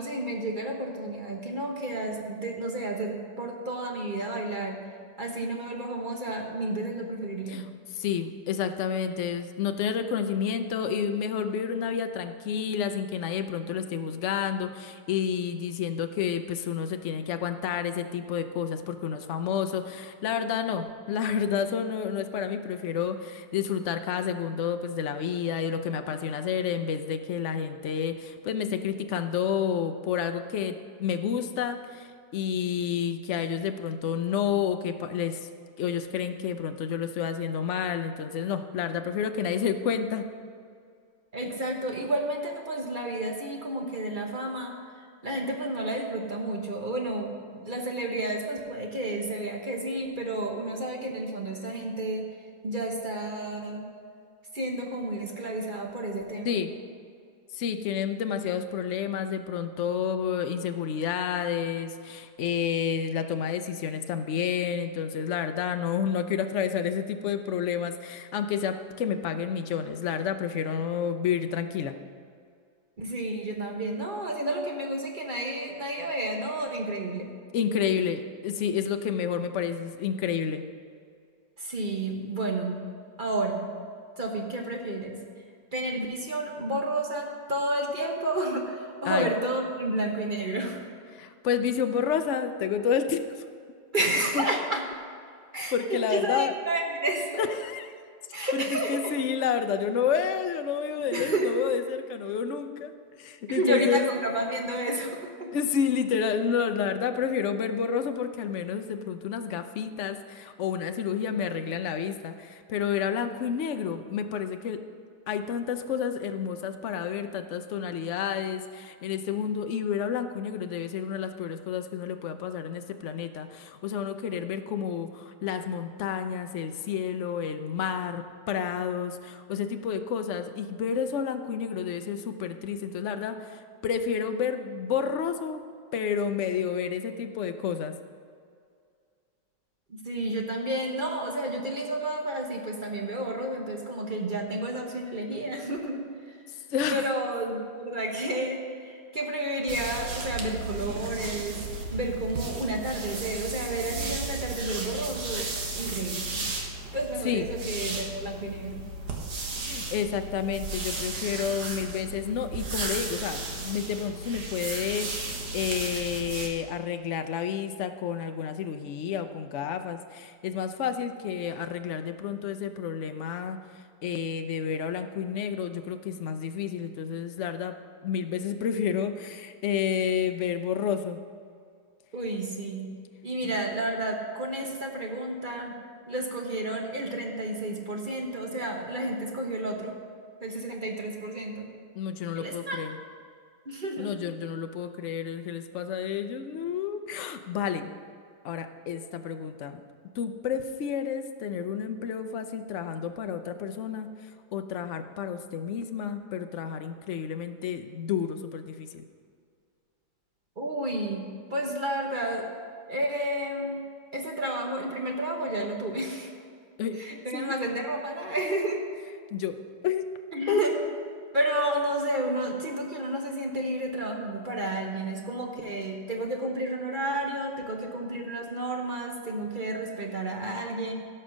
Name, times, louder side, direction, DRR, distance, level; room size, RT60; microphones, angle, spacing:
voice 1, 0.0-4.8 5.2-7.7 41.3-52.2 52.6-53.8 54.5-56.6 73.0-77.3 81.6-82.8 83.2-83.7 84.2-85.2 85.7-90.9 93.9-94.8 95.5-97.5 98.3-99.1 101.1-101.6 103.5-105.5 140.0-146.4 146.9-151.6 151.9-155.5 155.7-156.4 156.9-158.9 182.1-182.9 183.2-185.8 186.1-190.0 190.4-191.7 192.3-192.8 193.6-194.1 210.6-212.5 212.9-213.8 214.1-216.3 216.9-218.9 220.3-220.8 221.3-230.9, right 1 dB, 35° right, 1 dB, 1.0 m, -31 dB
voice 2, 7.9-35.5 35.8-40.2 56.4-56.7 57.5-72.0 77.5-80.6 89.0-89.3 91.1-93.2 94.3-94.4 95.7-96.5 97.4-97.9 98.5-102.9 103.2-104.1 105.5-114.8 115.3-135.6 135.9-137.9 146.7-147.0 157.2-157.4 159.6-173.6 174.0-177.7 178.0-181.2 183.4-183.5 191.9-193.0 194.0-197.9 198.4-199.8 200.1-204.1 204.5-209.0 216.8-217.0 217.3-217.5 219.3-219.5 219.8-220.0 220.5-220.6, left 7 dB, 75° left, 8 dB, 0.6 m, -30 dB
sound 1, 149.7-166.5, right 3 dB, 60° right, 1.9 m, -35 dB
16.5 x 5.6 x 6.3 m, 2.2 s
omnidirectional pair, 2.0 m